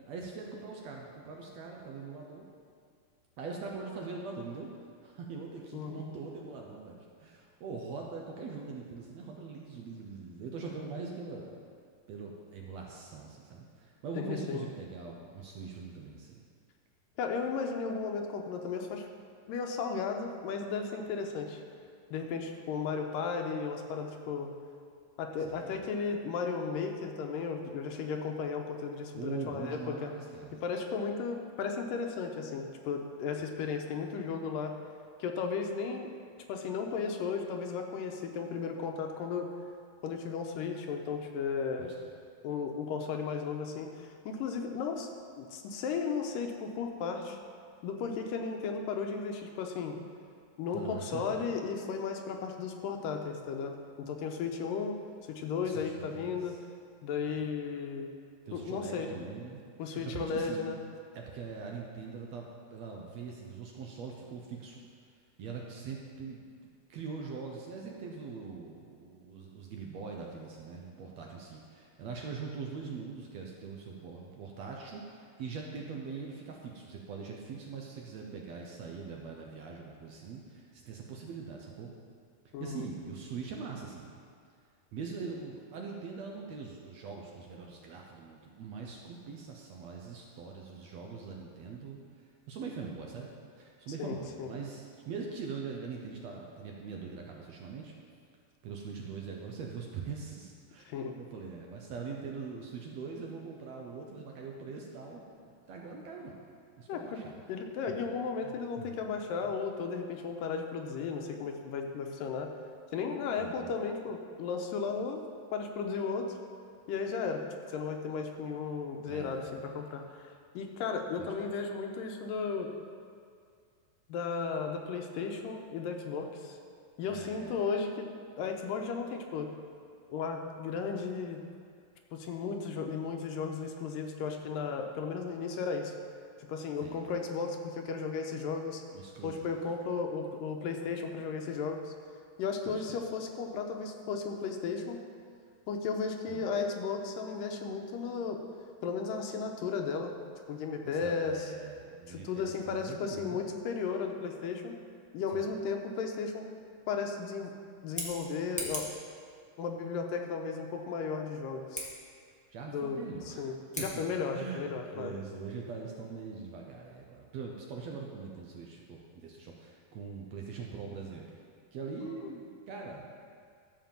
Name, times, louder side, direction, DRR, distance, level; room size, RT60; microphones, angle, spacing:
voice 1, 0.1-2.5 3.4-4.7 5.0-11.6 12.1-16.4 25.4-25.8 29.1-30.6 33.4-33.5 41.8-42.0 50.7-51.2 55.6-56.6 57.3-57.4 58.5-59.6 59.9-60.7 61.1-64.8 65.4-66.5 66.9-81.9 82.6-84.2 84.9-93.3 93.6-97.9 98.6-106.4 106.8-107.4 108.4-108.9 113.4-113.7 119.1-119.6 121.2-121.3 127.1-127.6 136.8-137.2 138.9-139.6 142.7-142.8 146.3-146.5 150.8-153.4 155.3-155.5 162.5-163.5 163.8-171.4 171.7-173.1, right 5 dB, 70° right, 0 dB, 1.7 m, -42 dB
voice 2, 5.7-6.1 14.2-14.7 17.2-19.1 19.5-21.6 22.1-24.5 25.2-30.1 30.6-34.7 35.2-36.1 36.5-39.5 40.0-41.9 42.4-45.1 45.4-47.4 47.8-50.0 50.6-55.0 55.3-56.6 57.0-58.1 58.5-59.1 59.8-60.8 82.5-82.9 94.0-94.5 100.9-101.2 106.9-107.2 107.5-112.5 112.9-115.2 115.5-116.3 116.9-117.4 117.7-122.7 124.1-126.6 127.0-128.1 128.4-129.5 130.1-131.4 132.1-135.9 136.5-138.8 139.2-141.9 142.4-145.0 145.7-148.4 148.8-150.1 150.5-151.5 152.1-154.8 155.1-156.5 156.9-157.5 157.8-158.9 159.6-161.9 162.7-163.0 163.3-165.1 172.0-172.3, left 5 dB, 90° left, 3 dB, 2.5 m, -35 dB
Scissors, 157.7-159.0 161.7-161.9 163.7-163.9, equal, 5° left, 0.5 m, -38 dB
14.0 x 5.2 x 7.1 m, 2.2 s
omnidirectional pair, 3.9 m